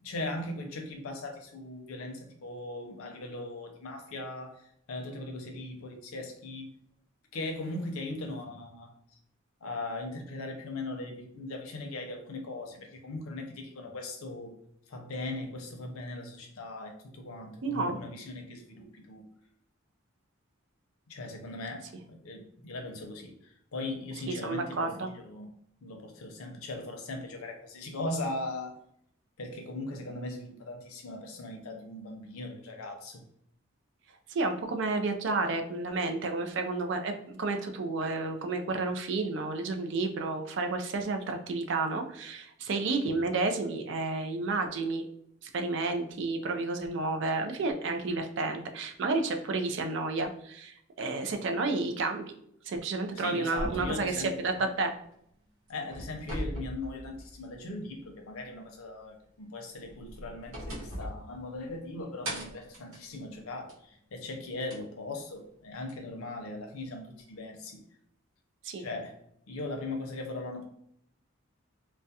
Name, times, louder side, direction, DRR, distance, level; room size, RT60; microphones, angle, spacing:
voice 1, 0.0-4.6 4.9-6.7 7.3-8.9 9.6-14.5 14.9-19.2 21.1-23.3 23.7-25.5 25.8-28.8 29.4-33.2 53.2-54.6 55.7-67.8 68.8-69.1 69.5-70.7, left 2 dB, 90° left, 4 dB, 0.6 m, -39 dB
voice 2, 17.6-18.0 24.3-25.1 34.3-45.0 45.5-52.3 52.7-54.9 68.6-68.8, right 3 dB, 55° right, 5 dB, 0.3 m, -31 dB
sound 1, 53.6-55.3 55.7-57.7 58.0-58.1 59.8-61.9 62.2-63.9 64.7-64.8 65.9-66.0, equal, 75° right, 0.8 m, -40 dB
2.3 x 2.1 x 2.7 m, 0.71 s
head